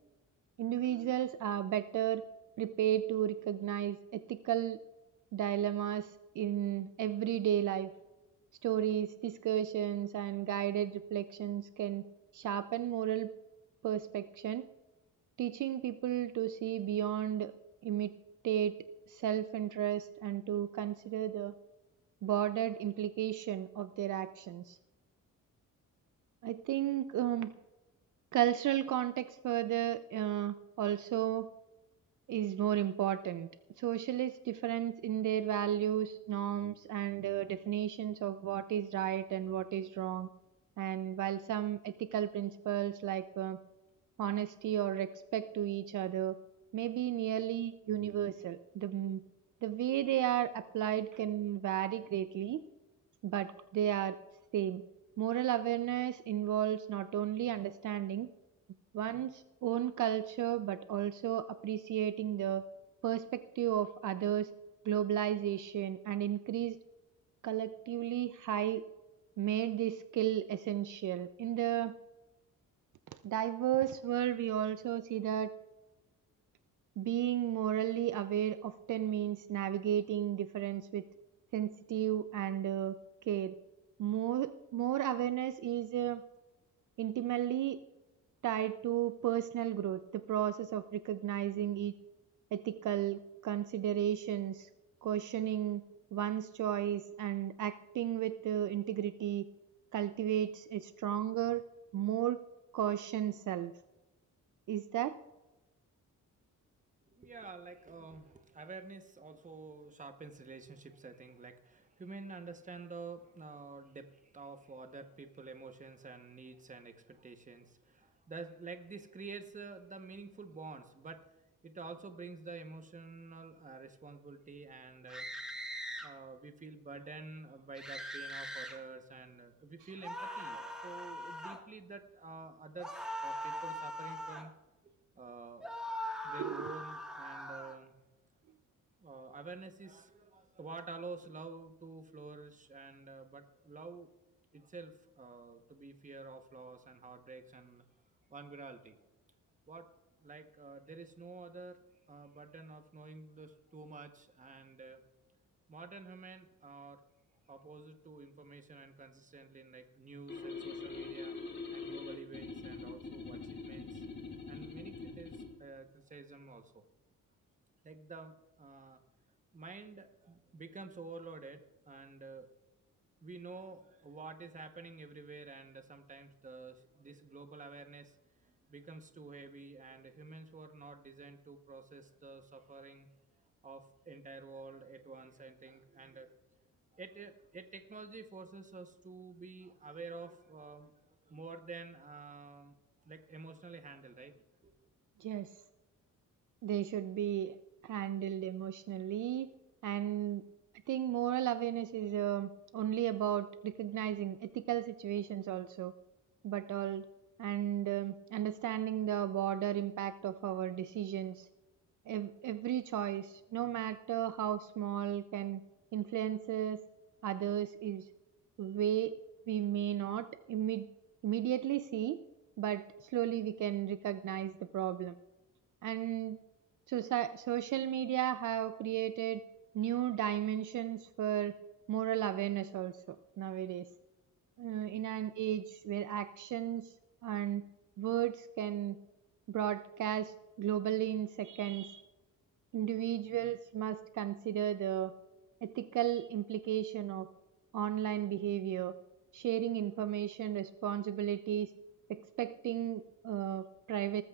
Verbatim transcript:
Individuals are better prepared to recognize ethical dilemmas in everyday life. Stories, discussions, and guided reflections can sharpen moral perception, teaching people to see beyond imitate self interest and to consider the broader implication of their actions. I think um, cultural context further uh, also is more important. Socialist difference in their values, norms, and uh, definitions of what is right and what is wrong. And while some ethical principles like uh, honesty or respect to each other may be nearly universal, the, the way they are applied can vary greatly, but they are same. Moral awareness involves not only understanding one's own culture but also appreciating the perspective of others. Globalization and increased collectively high made this skill essential in the diverse world. We also see that being morally aware often means navigating difference with sensitive and uh, care. More, more awareness is uh, intimately tied to personal growth. The process of recognizing each ethical considerations, questioning one's choice, and acting with uh, integrity cultivates a stronger, more cautious self. Is that? Yeah, like um, awareness also sharpens relationships. I think like human understand the uh, depth of other people emotions and needs and expectations. That like this creates uh, the meaningful bonds, but it also brings the emotional uh, responsibility, and uh, uh, we feel burdened by the pain of others, and uh, we feel empathy so deeply that uh, others uh, people suffering from uh, their own, and uh, uh, awareness is what allows love to flourish, and uh, but love itself uh, to be fear of loss and heartbreaks and vulnerability. What like uh, there is no other uh, button of knowing this too much, and uh, modern human are opposite to information and consistently in like news and social media and global events and also achievements and many critics, uh, criticism also, like the uh, mind becomes overloaded, and uh, we know what is happening everywhere, and sometimes the this global awareness becomes too heavy, and humans were not designed to process the suffering of entire world at once, I think. And uh, it, it technology forces us to be aware of um more than um, like emotionally handled, right? Yes, they should be handled emotionally. And I think moral awareness is uh, only about recognizing ethical situations also, but all and um, understanding the broader impact of our decisions. Ev- every choice, no matter how small, can influences others is way we may not imme- immediately see, but slowly we can recognize the problem. And soci- social media have created new dimensions for moral awareness also nowadays. Uh, in an age where actions and words can broadcast globally in seconds, individuals must consider the ethical implication of online behavior, sharing information responsibilities, respecting uh, private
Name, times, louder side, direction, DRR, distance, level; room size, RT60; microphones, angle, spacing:
voice 1, 0.6-2.2 2.6-4.8 5.3-7.9 8.6-12.0 12.3-13.3 13.8-14.7 15.4-17.5 17.8-18.2 18.4-18.8 19.1-21.5 22.2-24.8 26.4-27.5 28.3-31.5 32.3-33.5 33.8-40.3 40.8-43.6 44.2-46.4 46.7-49.2 49.6-52.6 53.2-54.2 54.5-54.8 55.2-58.3 58.9-62.7 63.0-64.5 64.8-66.8 67.4-68.9 69.4-71.9 73.2-75.5 77.0-81.1 81.5-83.0 83.3-83.6 84.0-86.2 87.0-87.8 88.4-91.9 92.5-94.7 95.0-95.8 96.1-99.5 99.9-101.6 101.9-102.4 102.7-103.7 104.7-105.2 136.4-136.7 195.2-195.5 196.6-197.6 197.8-199.5 199.8-200.4 200.9-205.9 206.4-207.1 207.4-211.5 212.1-215.6 215.9-216.8 217.2-218.1 218.6-219.1 219.5-220.9 221.2-222.2 222.6-225.1 225.8-226.4 226.9-229.4 229.7-231.6 231.9-233.9 234.6-236.9 237.2-237.6 238.0-239.0 239.5-242.0 242.7-245.1 245.6-247.3 247.7-249.0 249.3-251.7 252.1-254.2, right 11 dB, 60° right, 12 dB, 0.5 m, -34 dB
voice 2, 107.1-121.3 121.6-125.3 126.0-134.5 134.8-135.7 136.2-138.0 139.0-144.1 144.5-147.8 148.3-149.0 149.7-149.9 150.2-151.8 152.1-155.0 155.7-157.0 157.5-161.3 161.7-164.0 164.5-166.8 167.8-169.0 169.5-172.5 173.2-178.2 178.4-183.1 183.6-186.3 186.9-192.8 193.0-194.3 194.6-194.7, right 4 dB, 20° right, 7 dB, 1.0 m, -49 dB
sound 1, 125.1-126.1 127.8-128.8 130.0-131.6 132.8-134.5 135.6-137.7, equal, ahead, 1.6 m, -41 dB
sound 2, 160.3-165.5, left 4 dB, 30° left, 2.8 m, -44 dB
18.5 x 14.0 x 2.4 m, 1.1 s
wide cardioid pair, 155°, 34 cm